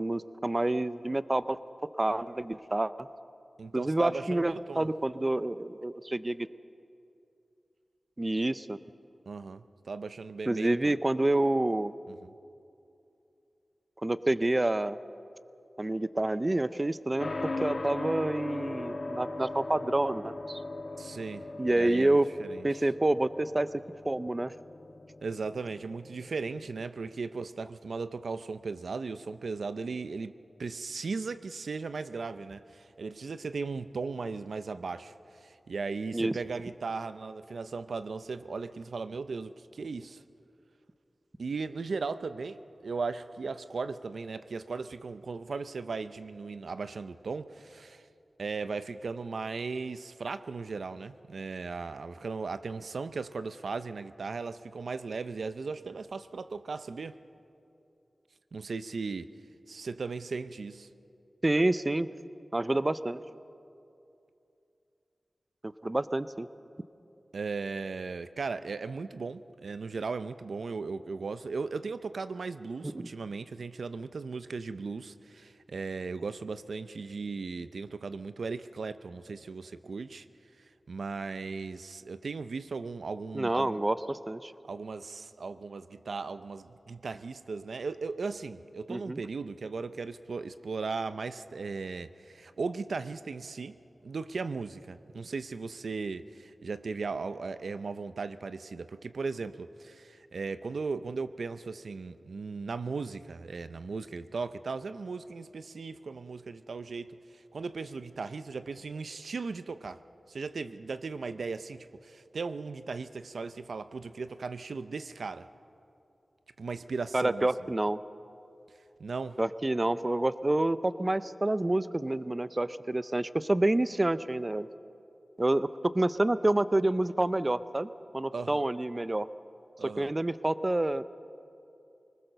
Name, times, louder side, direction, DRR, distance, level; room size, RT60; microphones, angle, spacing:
voice 1, 0.0-1.6 2.0-3.1 3.7-6.5 8.2-8.8 10.5-11.9 14.0-15.0 15.8-17.3 17.6-20.6 21.6-22.3 22.6-23.7 24.1-24.5 36.1-36.3 61.4-62.1 62.5-63.2 65.8-66.5 73.0-73.1 83.3-84.5 88.9-89.2 117.1-118.0 119.4-124.7 125.4-125.7 125.9-129.3 129.8-131.0, right 1 dB, 30° right, 14 dB, 0.6 m, -28 dB
voice 2, 3.6-4.9 9.3-10.9 12.1-12.3 20.9-21.5 21.8-22.7 25.2-40.2 41.4-48.1 48.4-57.2 58.5-59.3 59.7-60.9 67.3-80.3 80.9-83.8 84.6-93.8 94.0-110.0 110.3-115.5 116.6-117.5 119.0-119.4 128.3-128.7 129.8-130.1, right 4 dB, 90° right, 12 dB, 0.6 m, -37 dB
sound 1, 17.2-26.8, left 2 dB, 60° left, 1.6 m, -39 dB
25.0 x 20.0 x 6.7 m, 2.7 s
wide cardioid pair, 70°, 0 cm